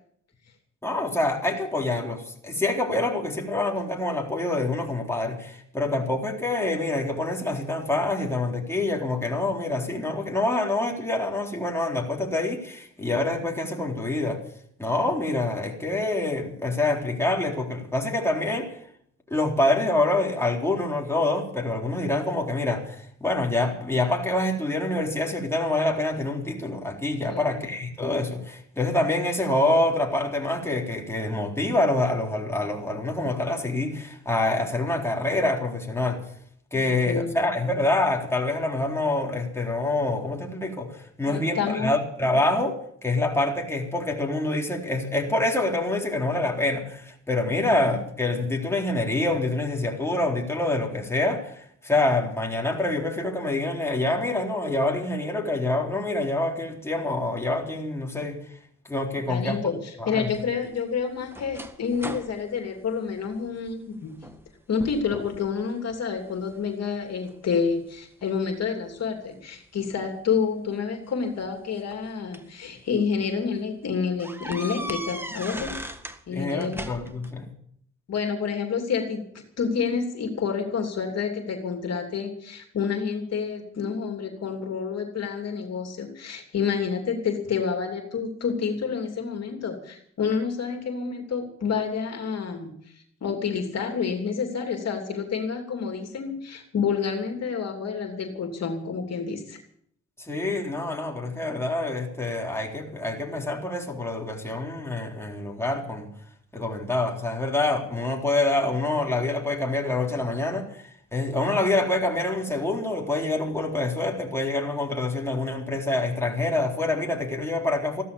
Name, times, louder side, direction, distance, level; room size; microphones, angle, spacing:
voice 1, 0.8-14.4 14.8-18.8 19.3-36.2 36.7-58.4 58.9-59.6 60.0-60.3 76.3-77.5 100.2-106.1 106.5-110.8 111.1-118.0, left 2 dB, 10° left, 3.9 m, -26 dB
voice 2, 27.2-27.6 36.7-37.4 41.3-41.9 59.2-64.1 64.7-75.7 76.3-76.9 78.1-79.2 79.6-99.6, left 6 dB, 55° left, 3.1 m, -29 dB
sound 1, 60.3-63.7 64.2-64.5 64.8-65.5 65.9-66.6 67.2-68.7 69.8-70.0 71.2-72.6 73.1-73.3 73.6-73.7 74.2-76.2 76.5-77.3, right 1 dB, 5° right, 1.7 m, -39 dB
15.5 x 12.5 x 7.0 m
cardioid pair, 90°, 30 cm